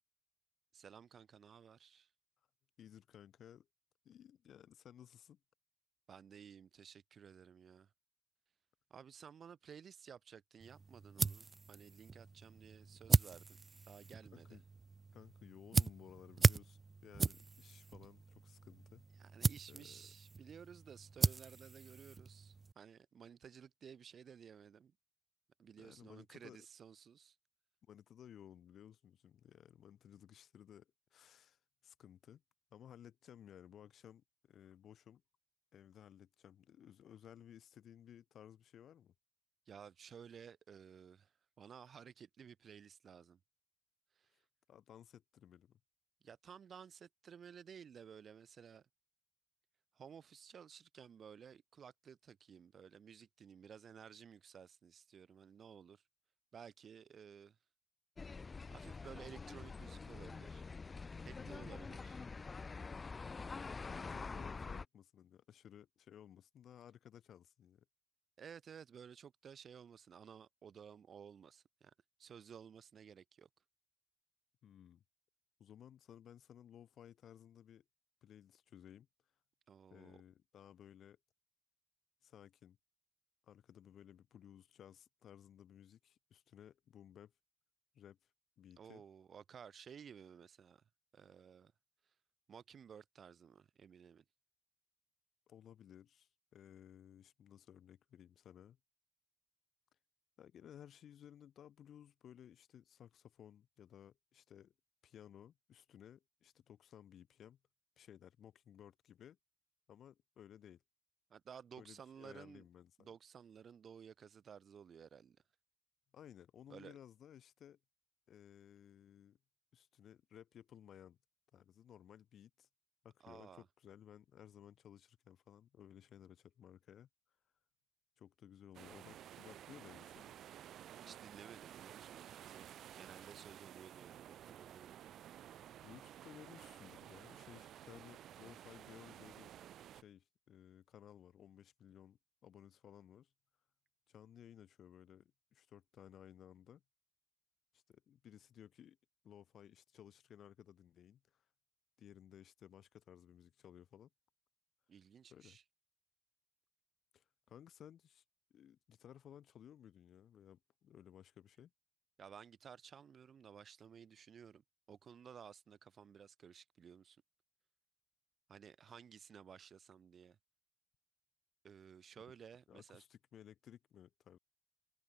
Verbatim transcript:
Selam kanka, ne haber? İyidir kanka. İyi- Yani sen nasılsın? Ben de iyiyim, teşekkür ederim ya. Abi sen bana playlist yapacaktın, yapmadın onu. Hani link atacağım diye söz verdin. Daha Kanka, gelmedi. kanka yoğunum bu aralar biliyorsun. Yani iş falan çok sıkıntı. Yani Ee, işmiş biliyoruz da storylerde de görüyoruz. Hani manitacılık diye bir şey de diyemedim. yani Biliyorsun onun Manita da kredisi sonsuz. Manita da yoğun biliyor musun şimdi? Yani manitacılık işleri de sıkıntı. Ama halledeceğim yani. Bu akşam e, boşum. Evde halledeceğim. Öz- özel bir istediğin bir tarz bir şey var mı? Ya şöyle e, bana hareketli bir playlist lazım. Daha dans ettirmeli mi? Ya tam dans ettirmeli değil de böyle mesela home office çalışırken böyle kulaklığı takayım, böyle müzik dinleyeyim, biraz enerjim yükselsin istiyorum. Hani ne olur? Belki e, hafif böyle elektronik müzik olabilir. Techno olabilir. Şey yapmasın hani aşırı şey olmasın daha arkada çalsın yani. Evet evet, böyle çok da şey olmasın. Ana odağım o olmasın yani. Sözlü olmasına gerek yok. Hmm. O zaman sana ben sana lo-fi tarzında bir playlist çözeyim. Ee, O Daha böyle sakin. Arkada bir böyle bir blues, jazz tarzında bir müzik. Üstüne boom bap, rap beat'i. o akar şey gibi mi mesela? E, Mockingbird tarzı mı Eminem'in? Olabilir. Ee, şimdi nasıl örnek vereyim sana? Ya genel her şey üzerinde daha blues böyle işte saksafon ya da işte piyano üstüne işte doksan B P M bir şeyler. Mockingbird gibi ama öyle değil. Hatta Öyle bir şey doksanların ayarlayayım ben sana. doksanların doğu yakası tarzı oluyor herhalde. Aynen. Onun Böyle biraz da işte eee, üstüne rap yapılmayan tarzı normal beat akıyor. aa Çok güzel. Ben her zaman çalışırken falan öyle şeyler açarım arkaya. Çok da güzel oluyor. Odak, odaklıyor beni çünkü. hiç dinlemedim biliyor musun? Çok genelde söz oluyor diye biliyorum. YouTube'da görmüşsündür ya. Şey bir tane Lo-Fi Girl diye bir şey eee, kanal var. on beş milyon abonesi falan var. Canlı yayın açıyor böyle üç dört tane aynı anda. İşte birisi diyor ki Lo-Fi işte çalışırken arkada dinleyin. Diğerinde işte başka tarz bir müzik çalıyor falan. Öyle. İlginçmiş. Kanka sen hiç, e, gitar falan çalıyor muydun ya? Veya öyle başka bir şey? Ya ben gitar çalmıyorum da başlamayı düşünüyorum. O konuda da aslında kafam biraz karışık biliyor musun? Hani hangisine başlasam diye. Ee, Yani şöyle mesela akustik mi elektrik mi tarz?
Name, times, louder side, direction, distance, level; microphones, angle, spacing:
voice 1, 0.7-2.1 6.1-7.9 8.9-13.6 13.9-14.6 19.2-25.0 25.6-27.4 39.7-43.4 44.2-44.4 46.2-48.9 49.9-56.0 56.5-57.6 58.7-60.6 61.2-62.3 64.2-64.5 68.4-71.9 72.2-73.5 79.7-80.2 88.8-90.8 91.1-91.7 92.5-94.2 111.3-112.6 113.0-115.4 116.7-117.0 123.2-123.7 131.0-132.7 133.0-135.0 154.9-155.6 162.2-167.2 168.5-170.4 171.6-173.0, right 7 dB, 50° right, 7.0 m, -56 dB
voice 2, 2.8-3.7 4.0-5.4 14.3-14.6 15.1-19.0 19.7-20.1 25.8-26.6 27.8-32.4 32.7-35.2 35.7-39.1 44.7-45.8 61.3-61.7 63.9-67.8 74.6-75.0 75.6-77.8 78.2-79.1 79.9-81.2 82.2-82.8 83.4-87.3 87.9-88.2 88.6-89.0 95.5-98.8 100.4-104.7 105.0-107.6 108.0-109.4 109.9-110.8 111.8-112.9 116.1-117.8 118.3-119.4 119.7-121.2 121.5-122.7 123.0-127.1 128.2-130.3 135.8-139.5 139.9-143.3 144.1-146.8 147.7-149.0 149.2-151.4 152.0-154.1 155.3-155.6 157.1-158.2 158.5-161.7 172.7-174.4, left 10 dB, 65° left, 6.1 m, -58 dB
sound 1, 10.6-22.7, right 4 dB, 25° right, 0.3 m, -37 dB
sound 2, 58.2-64.9, left 4 dB, 30° left, 3.3 m, -46 dB
sound 3, 128.7-140.0, right 11 dB, 75° right, 1.4 m, -54 dB
cardioid pair, 130°, 0 cm